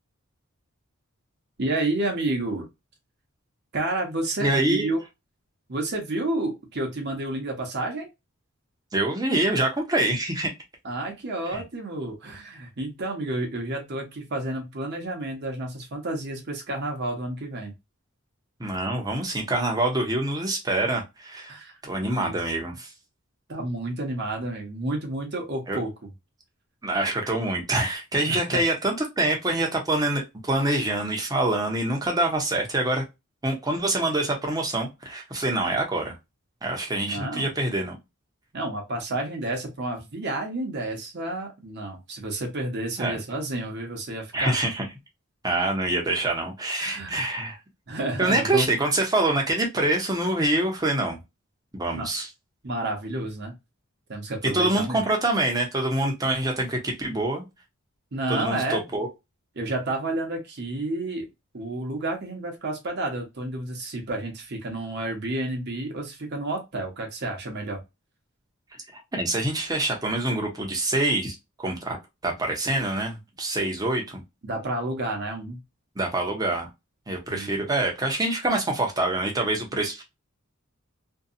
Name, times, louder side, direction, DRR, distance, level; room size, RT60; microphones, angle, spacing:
voice 1, 1.6-2.7 3.7-5.0 5.7-8.1 10.8-17.7 21.5-21.7 22.1-22.4 23.5-26.1 28.3-28.6 37.0-37.5 38.5-44.6 46.1-46.2 46.8-47.2 47.9-48.7 51.9-52.1 52.6-53.5 54.1-55.0 58.1-58.8 59.6-61.3 61.5-67.8 74.4-75.6 77.3-77.6, right 2 dB, 55° right, 1 dB, 0.8 m, -30 dB
voice 2, 4.4-4.9 8.9-10.5 11.5-11.6 18.6-21.6 21.8-22.9 25.7-25.8 26.8-33.0 33.4-36.2 36.6-38.0 43.0-43.2 44.3-44.9 45.4-47.6 48.2-51.2 51.7-52.3 54.5-57.4 58.3-59.1 68.9-74.2 76.0-76.7 77.1-80.0, right 2 dB, 20° right, 1 dB, 0.7 m, -25 dB
2.6 x 2.2 x 2.3 m, 0.22 s
head